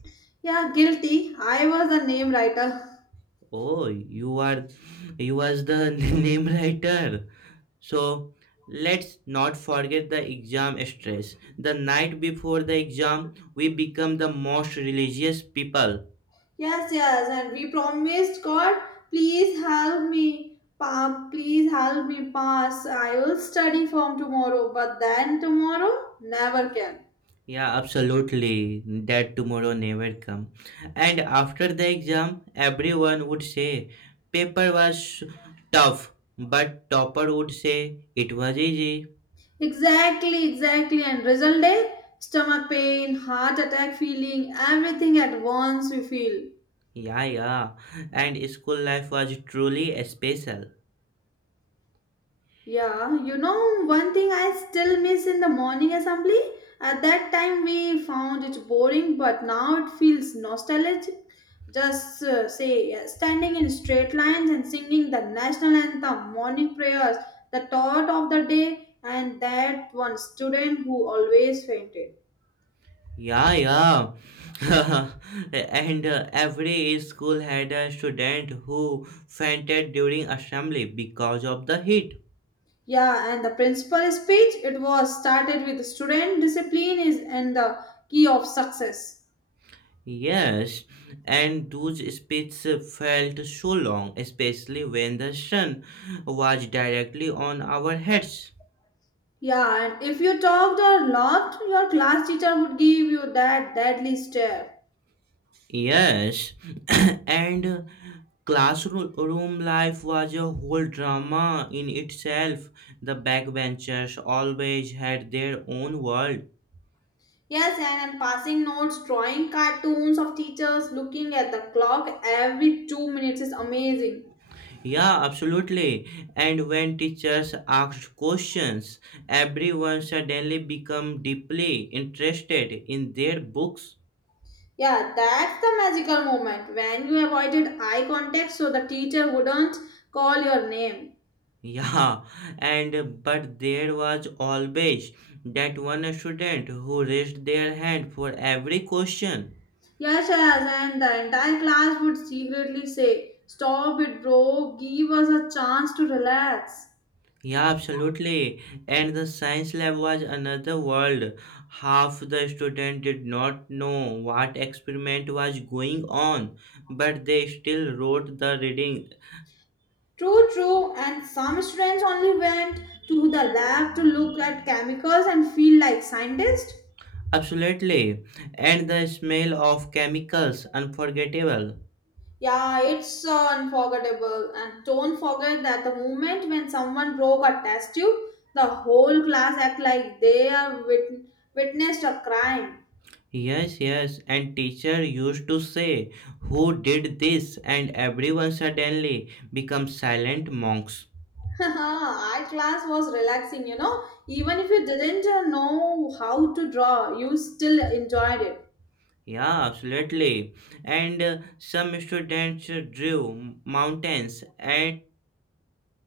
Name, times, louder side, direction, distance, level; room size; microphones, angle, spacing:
voice 1, 0.4-3.0 16.6-20.5 20.8-27.0 39.6-42.0 42.3-46.5 52.7-61.2 61.7-72.1 82.9-89.1 99.4-104.7 117.5-124.2 134.8-141.1 150.0-153.3 153.6-156.8 170.2-176.8 182.4-191.2 191.6-192.8 201.5-208.6, left 1 dB, 20° left, 0.4 m, -23 dB
voice 2, 3.5-7.5 7.8-8.2 8.7-16.0 27.5-34.1 34.3-36.1 36.4-39.0 47.0-50.7 73.2-82.1 90.1-98.5 105.7-108.2 108.5-116.4 124.6-133.9 141.6-149.5 157.4-166.5 166.9-169.4 173.3-173.4 174.0-174.1 177.3-181.7 193.3-201.0 209.3-214.9, right 4 dB, 55° right, 0.4 m, -25 dB
3.0 x 2.3 x 3.3 m
head